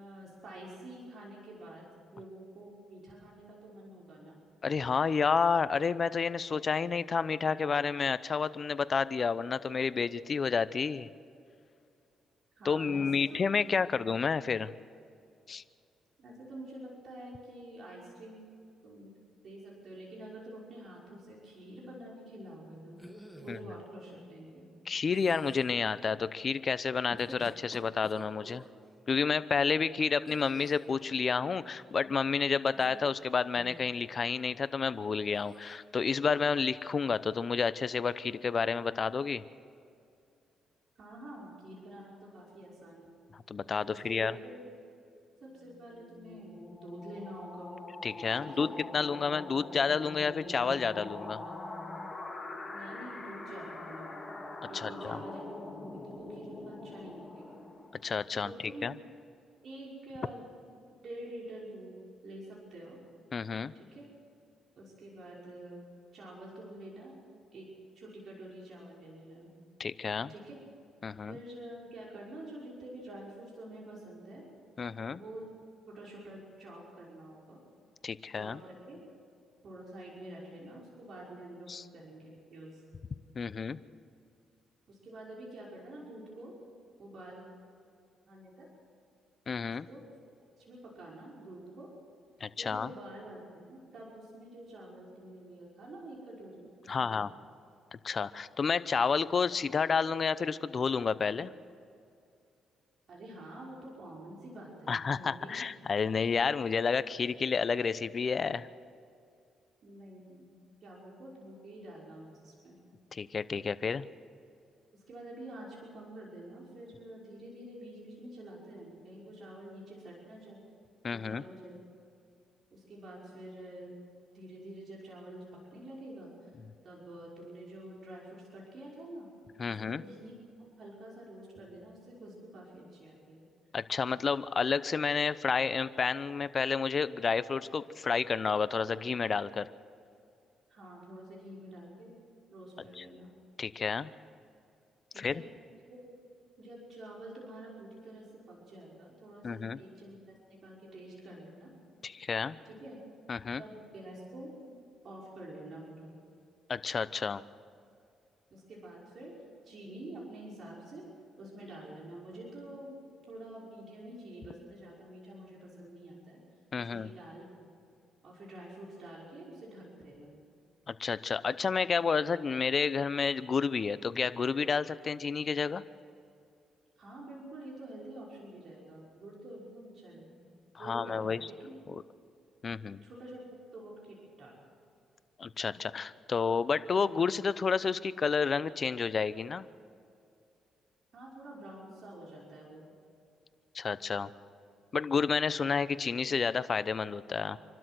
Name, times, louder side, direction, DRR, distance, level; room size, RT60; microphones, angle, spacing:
voice 1, 0.0-1.8 2.1-4.4 12.6-13.4 16.2-18.4 18.8-19.1 19.4-23.0 23.4-24.6 41.0-43.1 43.8-44.6 45.4-47.7 48.4-48.7 52.7-54.1 54.7-57.6 58.4-58.9 59.6-60.5 61.0-63.0 63.9-64.0 64.8-65.8 66.1-67.2 67.5-67.7 67.9-69.5 70.3-70.6 71.3-74.5 75.1-75.4 75.9-77.6 78.3-79.0 79.6-82.8 84.9-86.5 87.0-87.5 88.3-88.7 89.7-90.0 90.6-91.9 92.6-97.3 103.1-105.8 109.8-110.5 110.8-112.8 114.9-120.6 121.1-121.8 122.7-124.0 124.3-125.4 125.7-126.5 126.8-129.3 129.7-130.3 130.8-133.4 140.7-142.2 142.5-143.3 145.1-145.4 145.9-146.2 146.6-151.7 152.6-153.0 153.6-154.7 155.0-156.1 158.5-159.3 159.6-161.0 161.4-163.0 163.3-166.4 166.8-167.5 168.2-170.3 177.0-180.5 180.8-181.7 183.0-183.4 183.7-184.5 191.1-192.9, right 1 dB, 55° right, -4 dB, 5.7 m, -47 dB
voice 2, 4.6-11.1 12.6-14.7 15.5-15.6 23.5-23.6 24.9-28.6 29.1-39.4 43.3-44.4 48.0-48.7 48.9-51.4 54.7-55.2 58.0-58.5 58.8-58.9 63.3-63.7 69.8-70.3 71.0-71.4 74.8-75.2 78.0-78.6 81.7-81.8 83.4-83.8 89.5-89.9 92.4-92.9 96.9-97.3 97.9-101.5 104.9-108.7 113.1-114.0 121.0-121.4 129.6-130.0 133.7-139.7 143.0-143.1 143.6-144.1 145.2-145.4 149.4-149.8 152.0-152.6 153.3-153.6 156.7-157.4 166.7-167.1 170.9-175.8 180.7-181.4 182.6-183.0 185.4-189.6 193.7-194.3 194.9-197.6, left 5 dB, 40° left, 15 dB, 0.7 m, -30 dB
sound 1, 23.0-23.6 25.1-25.8 27.0-28.7 30.3-31.0 32.7-33.2 33.6-33.9 35.3-35.8, equal, ahead, 2.0 m, -50 dB
sound 2, 45.6-58.3, left 2 dB, 15° left, 3.2 m, -44 dB
27.5 x 12.5 x 7.7 m, 2.5 s
cardioid pair, 90°, 0 cm